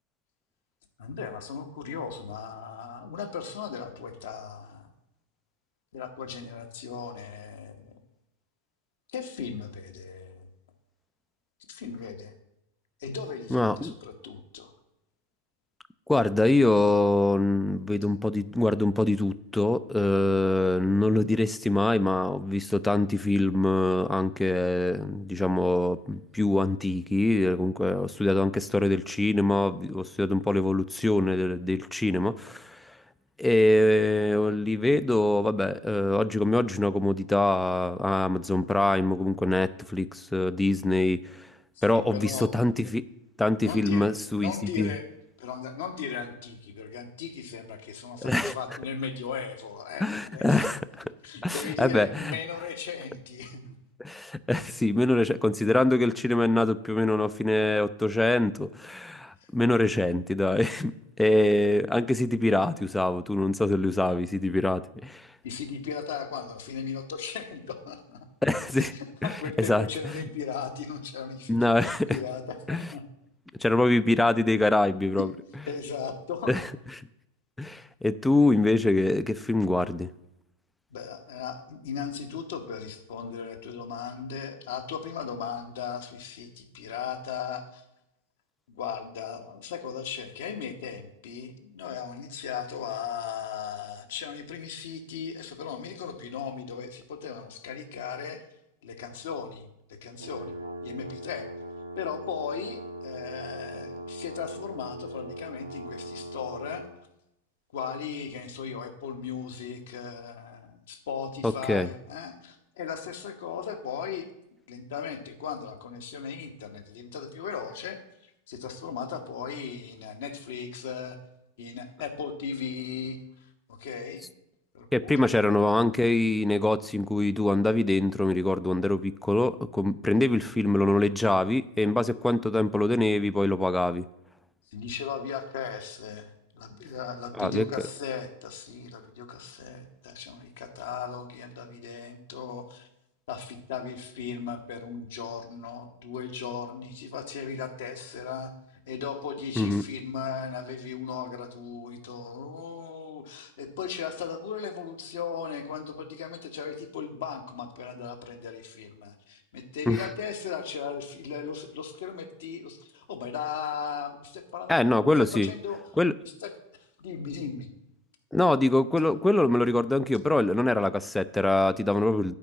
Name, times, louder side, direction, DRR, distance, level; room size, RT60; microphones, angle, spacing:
voice 1, 1.0-4.9 5.9-7.9 9.1-10.5 11.7-12.3 13.0-14.7 41.7-42.5 43.6-44.1 44.4-45.0 45.4-50.7 51.2-53.7 65.4-68.3 68.9-73.0 75.7-76.5 80.9-87.8 88.8-98.4 98.8-101.5 102.0-106.8 107.7-114.3 114.7-118.0 118.5-121.2 121.6-124.2 124.7-125.5 134.7-142.9 143.3-148.5 148.9-165.8 166.2-167.7, left 7 dB, 55° left, 6 dB, 1.2 m, -37 dB
voice 2, 13.5-13.9 16.1-32.9 33.4-41.5 41.8-43.0 43.4-44.5 44.8-44.9 48.2-48.5 50.0-51.0 51.4-52.4 54.0-65.3 68.4-68.9 69.2-69.3 69.7-69.9 71.5-72.2 72.7-72.8 73.6-75.3 76.5-76.6 77.0-77.1 77.6-80.1 111.4-111.9 124.9-134.1 137.4-137.6 149.6-149.8 159.9-160.1 164.7-165.5 166.0-166.1 168.3-172.4, left 2 dB, 5° left, 15 dB, 0.4 m, -24 dB
sound 1, 100.2-106.9, right 1 dB, 80° right, 1.0 m, -40 dB
8.9 x 5.2 x 7.1 m, 0.84 s
figure-of-eight pair, 90°, 0 cm